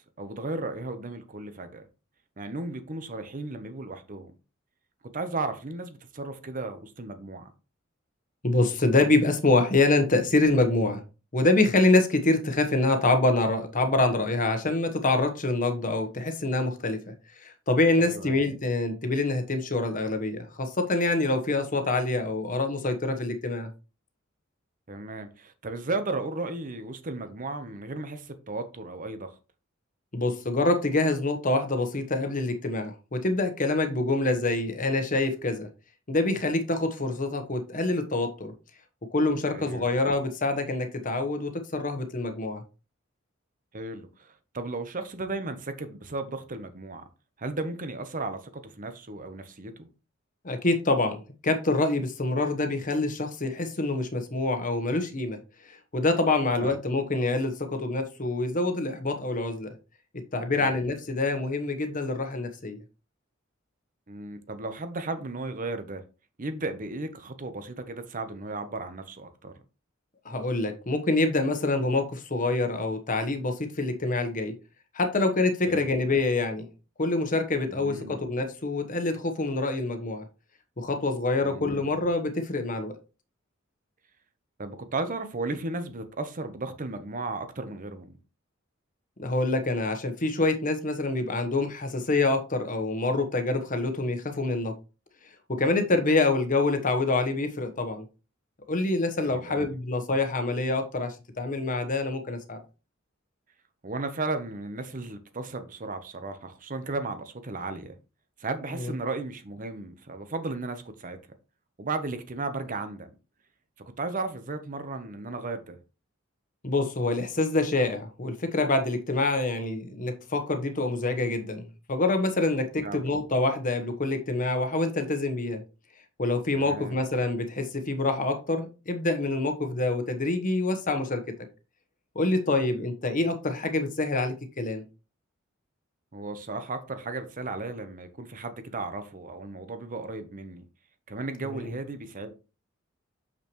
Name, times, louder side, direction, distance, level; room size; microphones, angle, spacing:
voice 1, 0.2-1.9 2.4-4.3 5.1-7.5 17.9-18.4 24.9-29.3 39.5-39.9 43.7-47.0 47.4-49.9 56.6-56.8 60.6-60.7 64.1-66.0 66.4-69.5 75.6-75.9 77.7-78.2 81.4-81.8 84.6-88.2 99.2-99.8 103.8-107.9 108.4-111.2 111.8-113.1 114.0-115.8 122.8-123.0 126.5-126.9 136.1-140.6 141.1-142.3, right 3 dB, 40° right, 0.9 m, -35 dB
voice 2, 8.4-11.0 11.3-17.1 17.4-23.7 30.1-35.7 36.1-38.5 39.1-42.6 50.4-55.4 55.7-59.7 60.3-62.8 70.2-74.5 74.9-76.7 77.0-80.2 80.8-82.9 89.2-94.7 95.5-98.0 98.7-102.6 108.7-108.9 116.6-121.6 121.9-125.6 126.2-131.2 132.1-134.8 141.5-141.7, left 2 dB, 40° left, 1.1 m, -26 dB
6.8 x 5.9 x 3.1 m
head